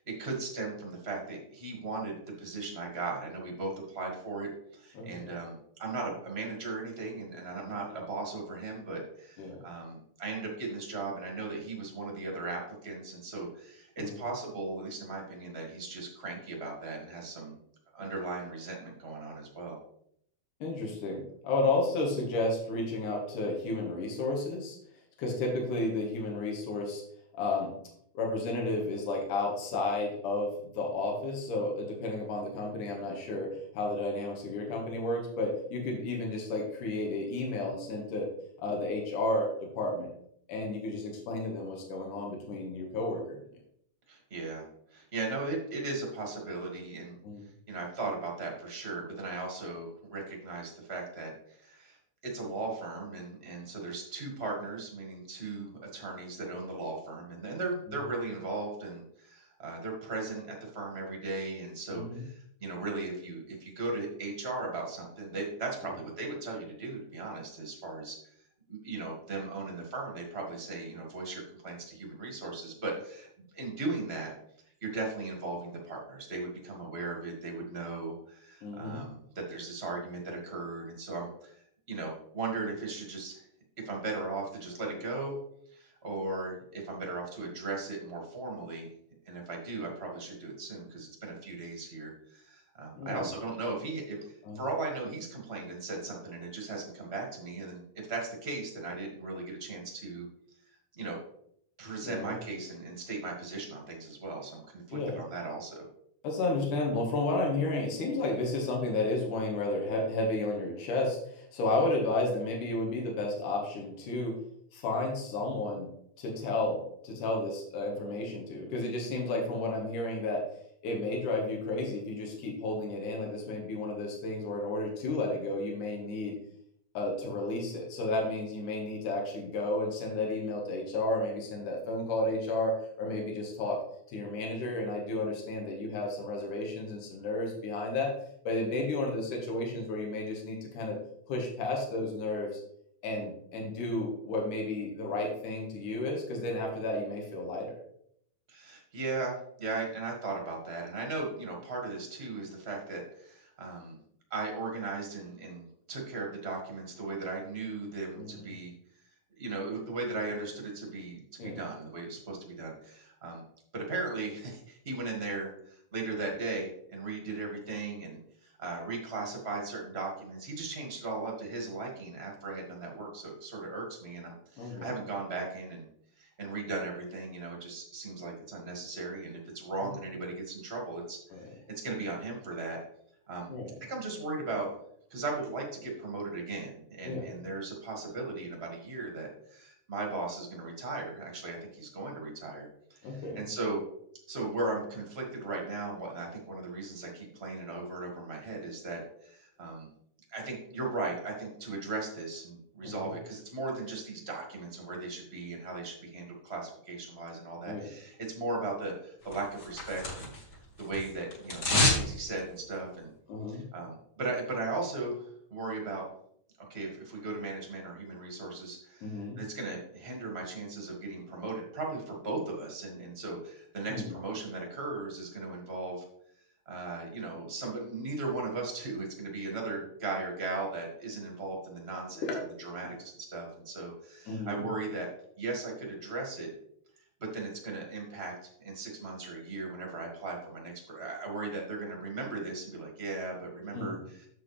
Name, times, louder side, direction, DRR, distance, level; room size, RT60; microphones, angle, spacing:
voice 1, 0.1-17.6 17.9-19.8 44.1-47.2 47.7-52.0 52.2-68.2 68.7-73.3 73.5-74.3 74.8-81.5 81.9-83.4 83.8-85.3 85.7-88.9 89.2-100.3 100.9-101.2 101.8-105.9 148.5-154.0 154.3-158.7 159.4-163.4 163.7-175.9 176.2-182.8 183.3-183.5 183.8-184.8 185.1-193.8 194.3-199.9 200.3-210.3 210.8-213.1 213.5-216.0 216.7-226.0 226.6-232.2 232.6-235.1 235.4-236.5 237.2-243.9, right 3 dB, 30° right, 0 dB, 1.3 m, -37 dB
voice 2, 4.9-5.3 7.7-8.0 9.4-9.6 14.0-14.2 20.6-24.8 25.2-27.0 27.3-27.8 28.1-38.3 38.6-40.1 40.5-43.4 47.2-47.5 57.9-58.0 61.9-62.3 78.6-79.0 93.0-93.3 94.4-94.6 102.0-102.3 104.9-105.2 106.2-114.4 114.7-115.9 116.2-120.4 120.8-126.3 126.9-133.8 134.1-138.1 138.4-141.0 141.3-142.6 143.0-147.8 158.2-158.5 161.4-161.6 174.6-174.9 179.8-179.9 181.3-181.5 183.5-183.8 187.0-187.3 193.0-193.4 202.8-203.1 207.6-207.9 213.3-213.7 219.0-219.4 223.9-224.2 232.1-232.4 234.3-234.6 243.7-244.0, left 2 dB, 75° left, 0 dB, 3.0 m, -32 dB
sound 1, 209.3-210.5 210.8-212.1 212.4-212.5, left 1 dB, 35° left, 2.1 m, -28 dB
7.9 x 7.4 x 3.2 m, 0.69 s
omnidirectional pair, 3.6 m